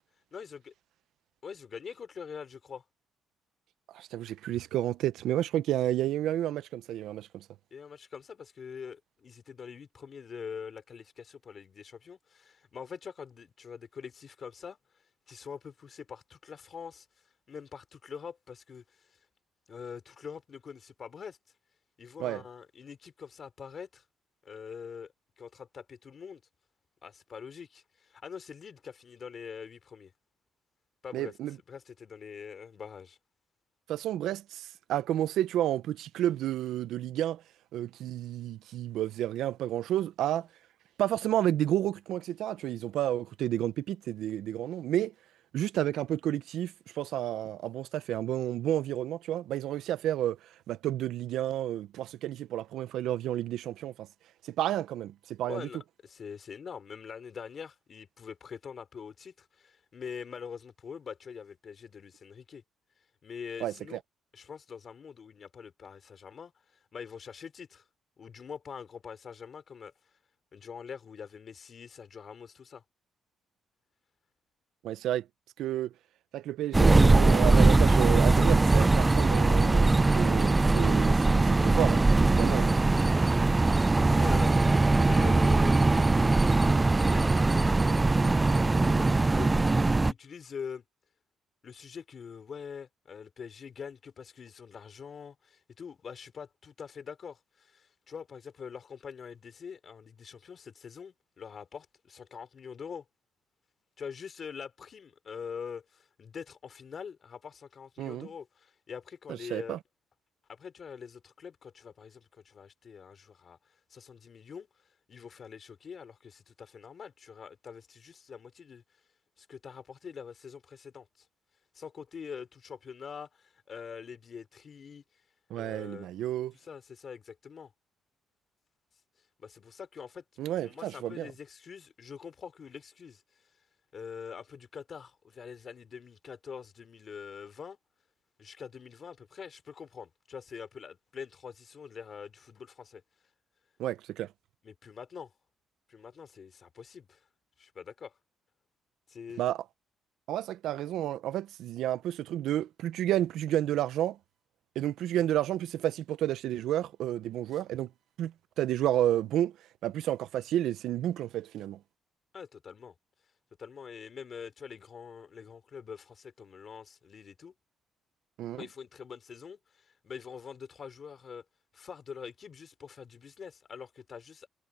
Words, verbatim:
Non, ils ont... Ouais, ils ont gagné contre le Real, je crois. Ah, je t'avoue, j'ai plus les scores en tête. Mais ouais, je crois qu'il y a, il y a eu un match comme ça. Il y a eu un match comme ça. Il y a eu un match comme ça parce que euh, ils étaient dans les huit premiers de la qualification pour la Ligue des Champions. Mais en fait, tu vois, quand des- tu vois des collectifs comme ça, qui sont un peu poussés par toute la France, même par toute l'Europe, parce que euh, toute l'Europe ne connaissait pas Brest. Ils voient Ouais. un- une équipe comme ça apparaître, euh, qui est en train de taper tout le monde. Ah, c'est pas logique. Ah non, c'est Lille qui a fini dans les euh, huit premiers. Pas Mais, mais Brest. Brest était dans les euh, barrages. toute façon, Brest a commencé, tu vois, en petit club de, de Ligue un euh, qui, qui bah, faisait rien, pas grand-chose, à pas forcément avec des gros recrutements, et cetera. Tu vois, ils n'ont pas recruté des grandes pépites et des, des grands noms, mais juste avec un peu de collectif, je pense à un, un bon staff et un bon, bon environnement, tu vois, bah, ils ont réussi à faire euh, bah, top deux de Ligue un, euh, pouvoir se qualifier pour la première fois de leur vie en Ligue des Champions. Enfin, c'est c'est pas rien quand même, c'est pas rien Ouais, du non, tout. c'est c'est énorme. Même l'année dernière, ils pouvaient prétendre un peu au titre, mais malheureusement pour eux, bah tu vois, il y avait le P S G de Luis Enrique. Mais euh, Ouais, c'est sinon, clair. je pense dans un monde où il n'y a pas le Paris Saint-Germain, bah ils vont chercher le titre. Ou du moins pas un grand Paris Saint-Germain comme euh, durant l'ère où il y avait Messi, Sergio Ramos, tout ça. Ouais, c'est vrai. Parce que c'est vrai que le P S G a un avantage euh, à venir, c'est vrai qu'Arsène Wenger, c'est c'est- c'est fort, hein, évidemment. Et ils utilisent euh, le sujet que ouais, euh, le P S G gagne que parce qu'ils ont de l'argent et tout. Bah je suis pas tout à fait d'accord. Tu vois, par exemple, leur campagne en L D C, en Ligue des Champions, cette saison, leur apporte cent quarante millions d'euros. Tu as juste euh, la prime euh, d'être en finale rapporte cent quarante millions Mhm. d'euros. Et après, quand Ah, je les, savais euh, pas. après, tu vois, les autres clubs, quand tu vas, par exemple, quand tu vas acheter un joueur à soixante-dix millions, ils vont faire les choquer alors que c'est tout à fait normal. Tu ra- t'investis juste la moitié de ce que tu as rapporté la saison précédente. Sans compter euh, tout le championnat, euh, les billetteries, Ouais, les euh, maillots. tout ça, c'est ça exactement. Bah, c'est pour ça que, en fait, Ouais, pour moi, putain, c'est je un vois peu bien. des excuses. Je comprends que l'excuse euh, un peu du Qatar vers les années deux mille quatorze deux mille vingt, jusqu'à deux mille vingt à peu près, je peux comprendre. Tu vois, c'est un peu la pleine transition de l'ère euh, du football français. Ouais, c'est Mais, clair. mais plus maintenant. Plus maintenant, c'est c'est impossible. Je suis pas d'accord. C'est. Bah, en vrai, c'est vrai que t'as raison, hein. En fait, il y a un peu ce truc de plus tu gagnes, plus tu gagnes de l'argent. Et donc, plus tu gagnes de l'argent, plus c'est facile pour toi d'acheter des joueurs, euh, des bons joueurs. Et donc, plus tu as des joueurs euh, bons, bah, plus c'est encore facile. Et c'est une boucle, en fait, finalement. Ouais, totalement. Totalement. Et même, euh, tu vois, les grands, les grands clubs français comme Lens, Lille et tout, quand ils Mhm. font une très bonne saison, bah, ils vont en vendre deux trois joueurs euh, phares de leur équipe juste pour faire du business. Alors que tu as juste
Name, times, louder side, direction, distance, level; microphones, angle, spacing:
voice 1, 0.3-0.7 1.4-2.8 7.7-14.8 15.3-17.1 17.5-19.1 19.7-21.4 22.0-24.0 24.4-26.4 27.0-30.1 31.0-31.3 31.7-33.2 55.5-62.6 63.2-64.0 64.3-67.8 68.2-69.9 70.5-72.8 82.3-82.6 83.0-83.4 83.9-84.5 84.9-86.1 86.5-88.2 88.7-90.8 91.6-103.0 104.0-109.8 110.5-113.6 113.9-114.7 115.1-118.8 119.4-121.2 121.7-125.0 125.5-126.1 126.5-127.7 129.4-130.2 130.6-133.2 133.9-137.8 138.4-143.0 144.6-145.3 145.9-147.2 147.6-148.2 149.1-149.4 162.3-162.9 163.6-167.5 168.6-171.4 171.7-174.5, left 6 dB, 50° left, 3.3 m, -44 dB
voice 2, 3.9-7.4 22.2-22.4 31.1-31.6 33.9-37.4 37.7-40.5 41.0-45.1 45.5-50.4 50.7-54.1 54.5-55.7 63.6-64.0 74.8-75.3 75.6-75.9 76.3-82.7 108.0-108.3 109.5-109.8 125.5-126.5 130.4-131.3 143.8-144.3 149.4-149.6 150.3-154.2 154.8-157.9 158.2-159.5 159.8-161.8 168.4-168.7, right 12 dB, 85° right, 0.7 m, -31 dB
sound 1, 76.7-90.1, right 3 dB, 20° right, 0.4 m, -22 dB
cardioid pair, 90°, 0 cm